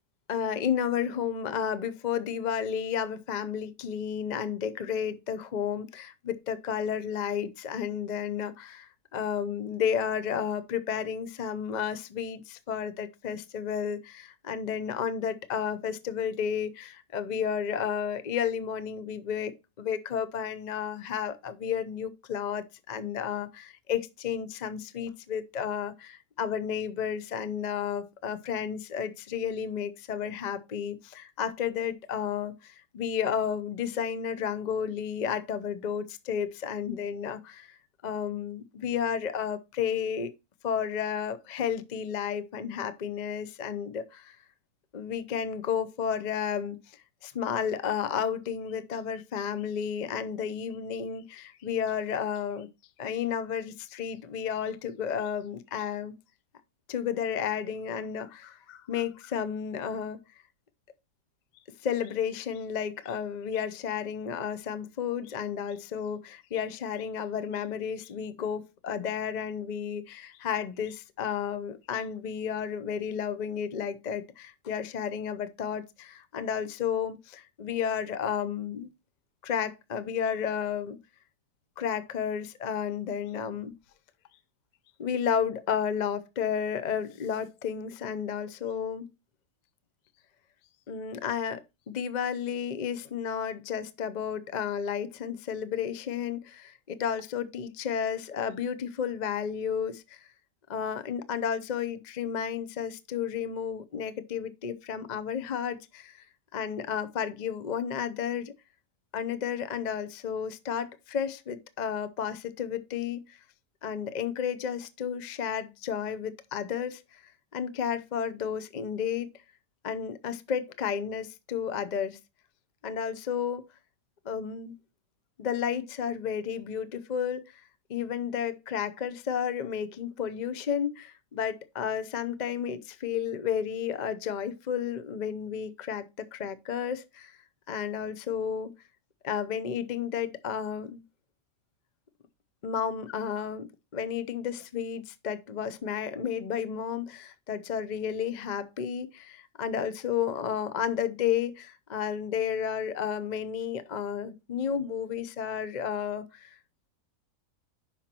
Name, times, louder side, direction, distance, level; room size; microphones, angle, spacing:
voice 1, 0.3-37.7 38.0-40.3 40.6-44.4 44.9-46.8 47.2-52.7 53.0-56.2 56.9-60.2 61.8-78.9 79.4-81.0 81.8-83.7 85.0-89.1 90.9-91.6 91.9-100.2 100.7-106.2 106.5-108.5 109.1-113.4 113.8-117.2 117.5-119.3 119.8-122.2 122.8-123.6 124.2-124.8 125.4-127.4 127.9-137.4 137.7-138.7 139.2-141.0 142.6-143.7 143.9-156.5, left 8 dB, 45° left, 0.5 m, -32 dB
10.0 x 5.7 x 2.9 m
omnidirectional pair, 1.8 m